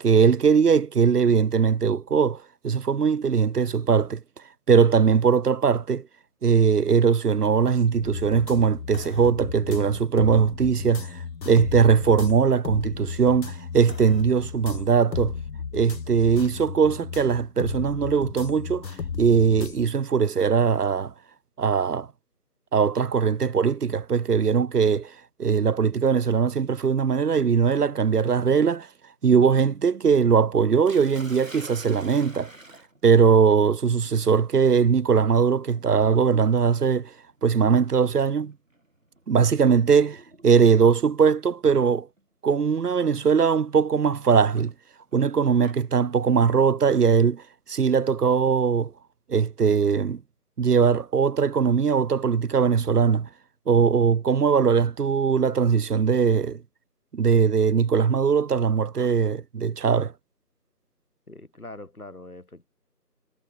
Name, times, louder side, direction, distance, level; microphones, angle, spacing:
voice 1, 0.0-4.2 4.7-6.0 6.4-15.3 15.7-18.9 19.2-21.1 21.6-22.1 22.7-25.1 25.4-28.9 29.2-32.5 33.0-37.1 37.4-38.5 39.3-42.1 42.4-44.7 45.1-48.9 49.3-50.2 50.6-53.3 53.7-56.6 57.1-60.1, right 6 dB, 70° right, 0.6 m, -21 dB
sound 1, 7.9-19.9, left 6 dB, 90° left, 0.9 m, -35 dB
Sink (filling or washing), 30.9-40.8 41.9-42.2 42.7-42.8 44.3-45.8, right 1 dB, 50° right, 5.0 m, -49 dB
voice 2, 61.3-62.7, left 2 dB, 60° left, 3.0 m, -42 dB
figure-of-eight pair, 180°, 49 cm